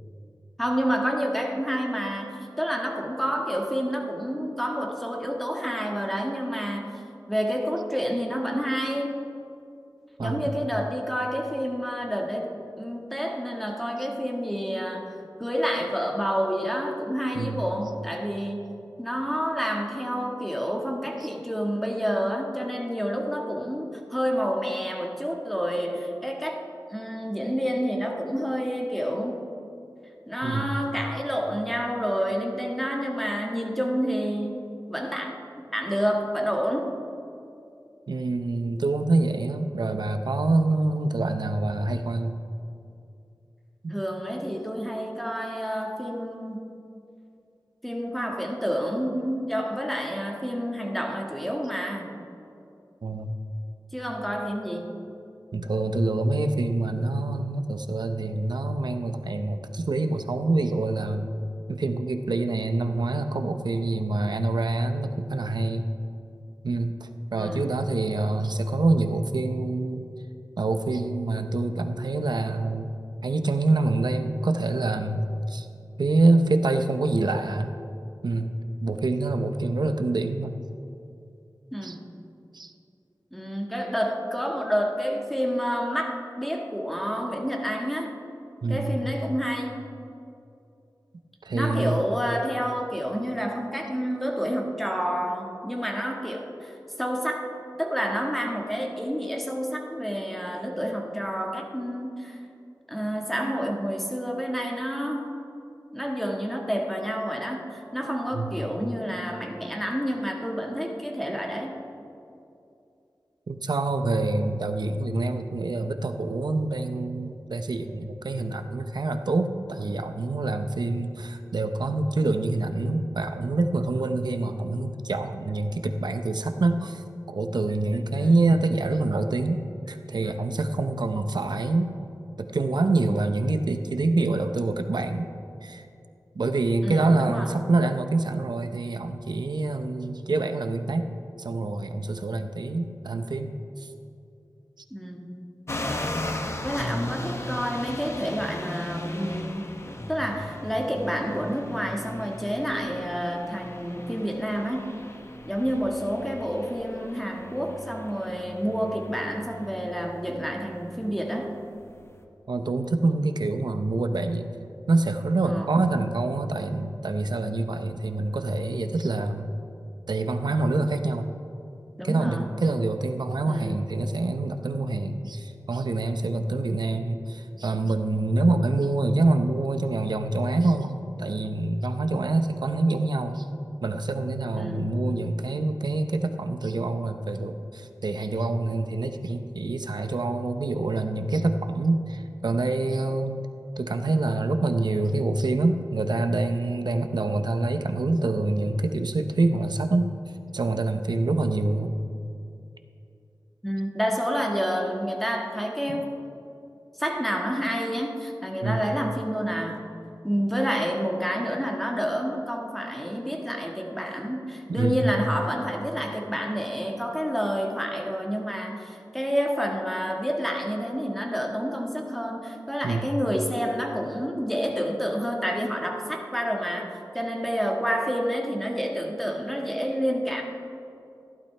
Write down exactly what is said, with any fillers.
Hông, nhưng mà có nhiều cái cũng hay mà, tức là nó cũng có, kiểu, phim nó cũng có một số yếu tố hài vào đấy, nhưng mà về cái cốt truyện thì nó vẫn hay. Giống như cái đợt đi coi cái phim, ơ, đợt đấy, ừm, Tết nên là coi cái phim gì, à, Cưới Lại Vợ Bầu gì đó cũng hay chứ bộ. Tại vì nó làm theo kiểu phong cách thị trường bây giờ á, cho nên nhiều lúc nó cũng hơi màu mè một chút, rồi cái cách, ừm, diễn viên thì nó cũng hơi, kiểu, nó Ừm. cãi lộn nhau rồi linh tinh đó, nhưng mà nhìn chung thì vẫn tạm tạm được, vẫn ổn. Ừm, tôi cũng thấy vậy á. Rồi bà có thể loại nào bà hay coi không? Thường ấy thì tôi hay coi, ơ, phim phim khoa học viễn tưởng, do với lại, à, phim hành động là chủ yếu mà. Ờ, Chứ ông coi phim gì? thường tôi lựa mấy cái phim mà nó nó thực sự thì nó mang lại một cái triết lý cuộc sống, ví dụ là cái phim của Ghibli này, năm ngoái là có bộ phim gì mà Anora á, nó cũng khá là hay. Ừ. Rồi trước đó Ừm. thì ờ, sẽ có rất nhiều bộ phim, và bộ phim mà tôi cảm thấy là hay nhất trong những năm gần đây có thể là phía phía Tây Không Có Gì Lạ. Ừ. Bộ phim đó là bộ phim rất là kinh điển. Ừm. Ừm, cái đợt có một đợt cái phim, ơ, Mắt Biếc của Nguyễn Nhật Ánh á, Ừ. cái phim đấy cũng hay. Nó, kiểu, Thì ơ, theo, kiểu như là, phong cách lứa tuổi học trò, nhưng mà nó, kiểu, sâu sắc, tức là nó mang một cái ý nghĩa sâu sắc về, ờ, lứa tuổi học trò, cách, ờ, xã hội hồi xưa với nay nó nó dường như nó tệp vào nhau vậy đó. Nó không ừ. có, kiểu như là, mạnh mẽ lắm, nhưng mà tôi vẫn thích cái thể loại đấy. So về đạo diễn Việt Nam thì tôi nghĩ là Victor Vũ đang đang xây dựng một cái hình ảnh khá là tốt, tại vì ổng làm phim đều có chứa đựng những hình ảnh, và ổng rất là thông minh khi mà ổng chọn những cái kịch bản từ sách đó, của từ những cái Ừm. tác giả rất là nổi tiếng, thì ổng sẽ không cần phải tập trung quá nhiều vào những cái chi chi tiết, ví dụ đầu tư vào kịch bản, bởi vì cái đó Ừm, đúng là rồi. sách nó đã nổi tiếng sẵn rồi, thì ông chỉ um, chế bản là nguyên tác, xong rồi ông sửa sửa lại một tí là thành phim. Ừm. Với lại ông có thích coi mấy cái thể loại mà, ừm, tức là lấy kịch bản của nước ngoài xong rồi chế lại, ờ, thành phim Việt Nam ấy. Giống như một số cái bộ phim Hàn Quốc xong rồi mua kịch bản xong về làm dựng lại thành phim Việt á. Ờ, tôi cũng thích cái kiểu mà mua kịch bản vậy, nó sẽ rất là Ờ. khó thành công á, tại tại vì sao là như vậy, thì mình có thể giải thích là tại vì văn hóa mỗi nước là khác nhau. cái Đúng đầu rồi. cái đầu đầu tiên, văn hóa của Hàn thì nó sẽ đặc tính của Hàn, văn hóa Việt Nam sẽ đặc tính Việt Nam. Và mình nếu mà phải mua thì chắc là mua trong vòng vòng châu Á thôi, tại vì văn hóa châu Á sẽ có nét giống nhau, mình sẽ không thể nào mình Ừm. mua những cái cái cái tác phẩm từ châu Âu về được. Thì hàng châu Âu thì, thì nó chỉ, chỉ xài châu Âu thôi, ví dụ là những cái tác phẩm gần đây, ờ, tôi cảm thấy là rất là nhiều cái bộ phim á, người ta đang đang bắt đầu người ta lấy cảm hứng từ những cái tiểu thuyết thuyết hoặc là sách á, xong người ta làm phim rất là nhiều luôn. Ừm, đa số là giờ người ta thấy cái sách nào nó hay nhé là người Ừ. ta lấy làm phim luôn à. Ừm, với lại một cái nữa là nó đỡ mất công phải viết lại kịch bản. Đương nhiên Ừ. là họ vẫn phải viết lại kịch bản để có cái lời thoại rồi, nhưng mà cái phần mà viết lại như thế thì nó đỡ tốn công sức hơn. Với Ừ. lại cái người xem nó cũng dễ tưởng tượng hơn, tại vì họ đọc sách qua rồi mà. Cho nên bây giờ qua phim ấy thì nó dễ tưởng tượng, nó dễ liên cảm.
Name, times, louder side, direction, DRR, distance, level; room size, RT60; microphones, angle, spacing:
voice 1, 0.6-7.0 7.3-9.2 10.2-12.5 12.8-18.7 19.0-26.6 26.9-29.4 30.3-35.4 35.7-36.9 43.9-46.6 47.8-52.1 53.9-54.9 67.4-67.7 81.7-82.0 83.3-88.1 88.7-89.8 91.5-97.5 97.8-102.4 102.9-105.3 105.9-111.7 128.1-128.4 136.8-137.5 144.9-145.3 146.6-149.7 150.1-154.8 155.4-161.5 165.4-165.7 172.0-172.5 173.5-173.8 184.6-185.0 203.6-206.1 207.0-209.8 210.2-230.4, equal, ahead, 0 dB, 1.6 m, -29 dB
voice 2, 10.2-10.5 17.3-17.7 30.4-30.8 38.1-42.4 43.8-43.9 53.0-53.3 55.5-61.3 61.7-65.8 66.6-70.0 70.6-72.9 73.2-75.7 76.0-77.7 78.2-78.6 78.8-80.5 81.8-82.0 82.5-82.7 88.6-89.0 91.4-92.0 108.3-108.5 113.5-127.0 127.3-129.6 129.9-131.9 132.4-135.3 135.6-135.9 136.3-141.0 141.4-143.5 143.8-143.9 162.5-164.4 164.9-169.5 170.1-171.3 172.0-183.5 183.8-193.4 193.8-200.1 200.5-201.9 205.9-206.0 208.6-208.8 214.7-215.1 222.8-223.1, right 2 dB, 75° right, 8 dB, 0.7 m, -26 dB
sound 1, 145.7-162.2, left 1 dB, 35° left, 0.9 m, -37 dB
15.0 x 11.5 x 3.3 m, 2.6 s
wide cardioid pair, 70°, 7 cm